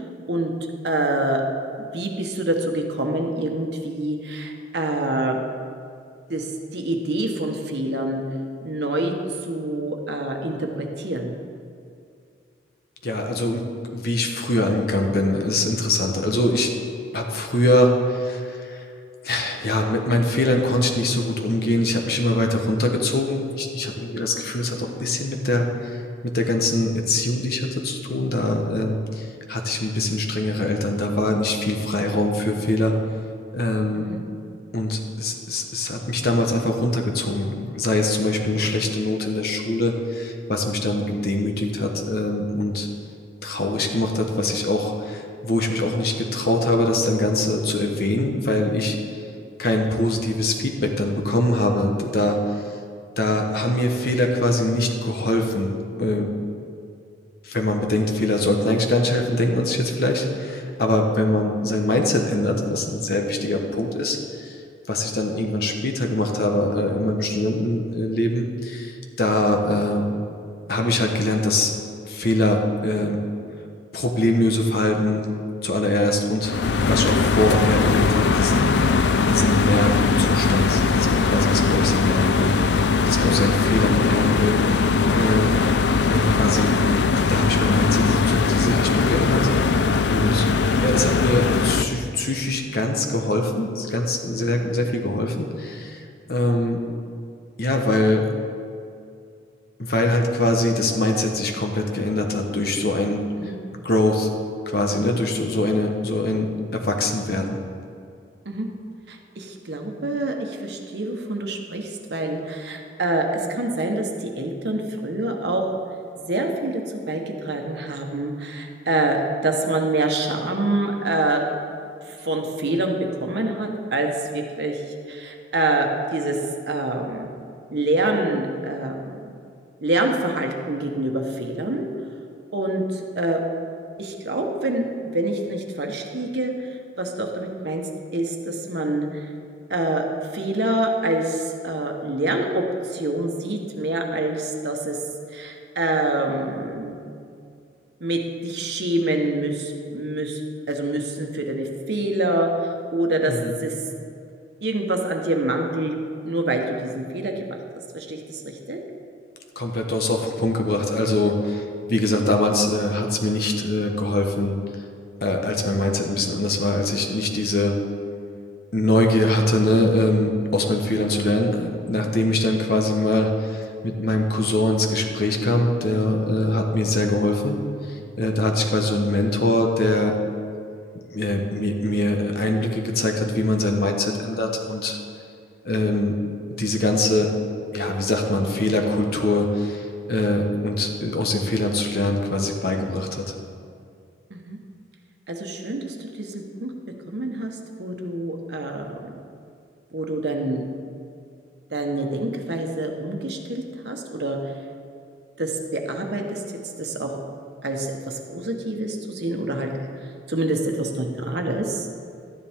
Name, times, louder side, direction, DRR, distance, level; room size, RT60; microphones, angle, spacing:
voice 1, 0.3-1.4 1.8-5.4 6.3-8.2 8.6-9.1 9.4-11.3 33.9-34.2 103.4-103.5 108.4-108.7 109.1-115.7 116.2-121.4 122.1-126.4 126.7-127.3 127.7-129.1 129.8-131.9 132.5-133.4 134.0-136.5 137.0-137.8 138.1-139.2 139.7-140.1 140.3-145.0 145.3-147.1 148.0-150.4 150.7-152.5 152.9-153.3 153.6-153.7 154.6-155.9 156.2-157.6 157.9-158.8 194.3-194.6 195.3-196.7 197.1-198.9 199.9-200.6 201.7-204.4 205.4-206.4 206.8-207.2 207.6-209.9 210.3-212.0, right 2 dB, 70° right, 3 dB, 1.1 m, -26 dB
voice 2, 13.0-13.6 13.9-16.7 17.1-18.8 19.2-32.9 33.5-34.1 34.7-42.9 43.4-49.0 49.6-52.7 53.2-55.7 56.0-56.3 57.4-64.6 64.9-70.1 70.7-71.7 72.0-73.2 73.9-75.3 75.6-84.7 85.2-85.6 86.1-90.5 90.8-96.0 96.3-96.8 97.6-98.3 99.8-103.3 103.8-104.3 104.7-107.6 153.3-153.5 159.6-164.6 165.2-167.8 168.7-177.6 177.9-180.2 181.1-185.0 185.6-186.2 186.6-187.3 187.7-193.4, left 1 dB, 55° left, 3 dB, 1.0 m, -23 dB
sound 1, 76.4-91.9, left 4 dB, 70° left, 0.4 m, -20 dB
12.5 x 9.9 x 3.6 m, 2.4 s
head